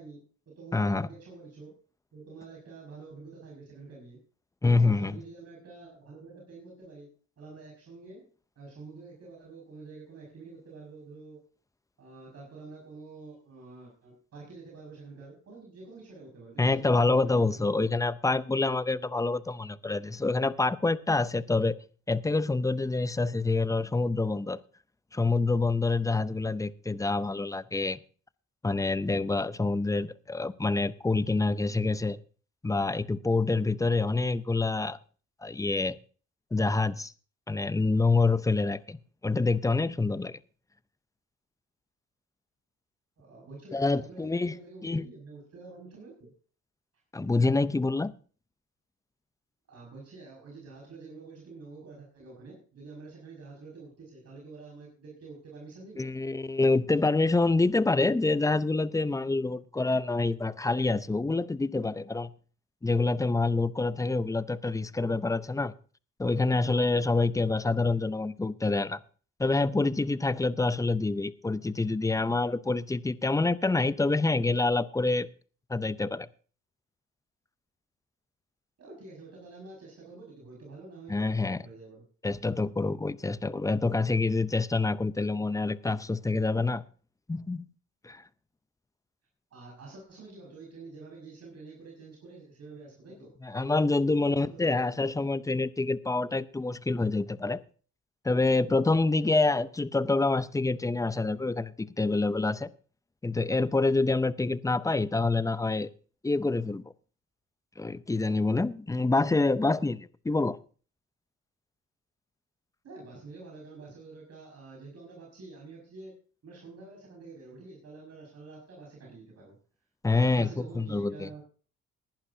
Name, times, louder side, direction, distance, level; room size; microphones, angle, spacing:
voice 1, 0.0-1.7 2.1-4.2 4.6-8.3 8.6-11.4 12.0-17.9 43.2-46.3 49.7-56.1 78.8-82.0 89.5-93.3 94.1-95.0 112.8-116.2 116.4-119.6 120.1-121.4, right 3 dB, 55° right, 5.7 m, -47 dB
voice 2, 0.7-1.1 4.6-5.2 16.6-21.8 22.1-24.6 25.1-28.0 28.6-32.2 32.6-35.0 35.4-36.0 36.5-37.1 37.5-39.0 39.2-40.4 43.7-44.5 44.8-45.1 47.1-48.1 56.0-62.3 62.8-65.7 66.2-69.0 69.4-75.3 75.7-76.3 81.1-81.6 82.2-86.8 87.3-87.7 88.0-88.2 93.4-97.6 98.2-102.7 103.2-105.9 106.2-106.8 107.8-110.6 120.0-121.3, left 3 dB, 10° left, 0.5 m, -27 dB
19.0 x 11.5 x 2.7 m
cardioid pair, 90°, 30 cm